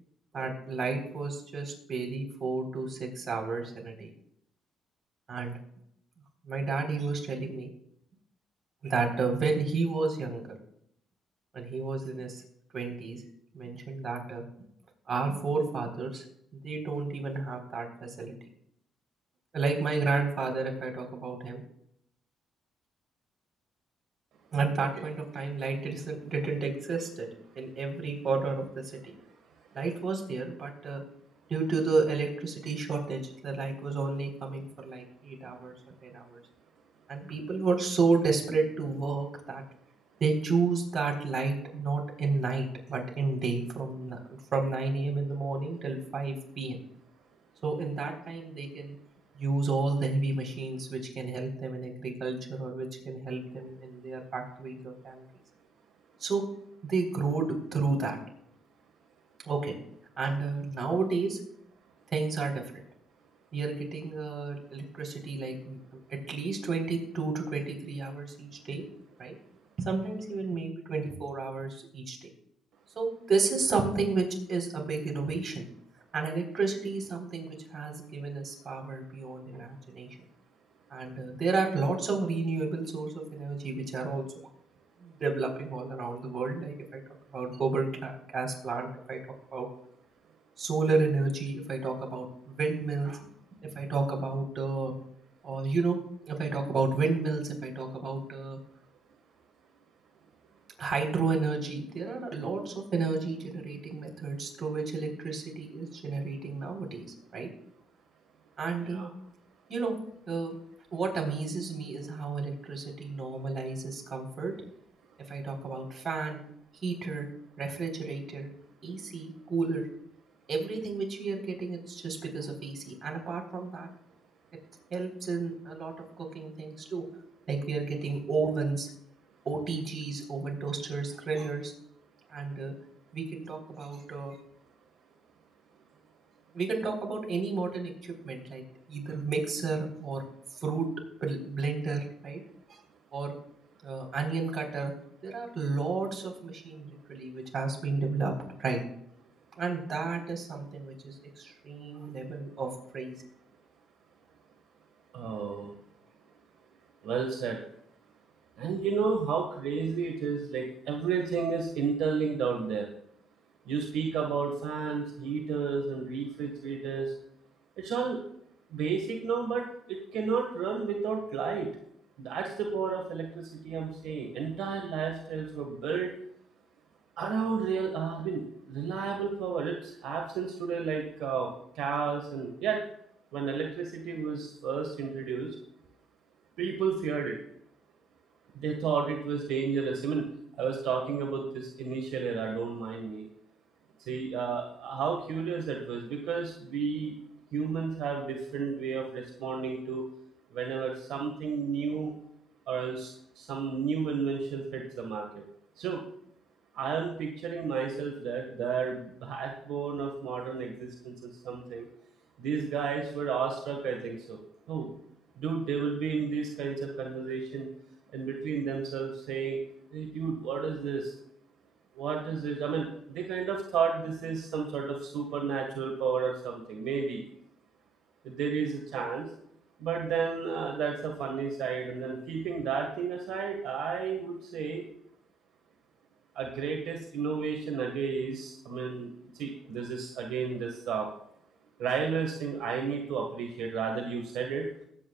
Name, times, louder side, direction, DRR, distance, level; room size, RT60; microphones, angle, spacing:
voice 1, 0.3-4.1 5.3-5.6 6.4-7.7 8.8-10.5 11.5-12.4 12.7-13.2 13.5-14.4 15.1-16.3 16.5-18.3 19.5-21.6 24.5-27.3 27.6-29.1 29.7-31.0 31.5-35.7 36.0-36.4 37.1-39.6 40.2-46.8 47.6-49.0 49.3-55.3 56.2-56.4 56.8-58.2 59.5-59.8 60.2-61.4 62.1-62.8 63.5-68.8 69.2-69.4 69.8-72.2 73.0-75.7 76.1-80.2 80.9-84.2 85.0-87.0 87.3-89.2 89.5-89.7 90.6-93.3 93.7-94.9 95.4-96.0 96.2-98.6 100.8-107.0 107.3-107.5 108.6-109.1 109.7-110.0 110.3-110.6 110.9-114.5 115.3-116.4 116.8-117.3 117.6-118.5 118.8-119.9 120.5-123.9 124.9-127.0 127.5-128.9 129.5-131.7 132.3-132.7 133.1-134.4 136.5-138.6 138.9-140.3 140.5-140.9 141.2-142.4 142.7-142.8 143.1-143.3 143.8-144.9 145.2-148.3 148.6-148.8 149.6-153.1, right 4 dB, 50° right, 2 dB, 3.8 m, -32 dB
voice 2, 155.1-155.7 157.0-157.6 158.6-162.9 163.6-167.1 167.8-168.2 168.7-171.7 172.2-176.1 177.2-182.8 183.3-185.6 186.6-187.4 188.5-190.3 190.6-193.2 194.0-197.2 197.5-200.1 200.5-202.1 202.7-205.4 205.8-206.0 206.7-211.9 212.4-214.4 214.7-214.9 215.4-217.7 218.1-219.6 219.9-221.1 221.9-227.2 228.2-229.3 229.8-234.8 236.3-241.1 241.8-244.7, right 6 dB, 85° right, 2 dB, 1.5 m, -32 dB
22.0 x 8.9 x 2.3 m, 0.72 s
cardioid pair, 90°, 0 cm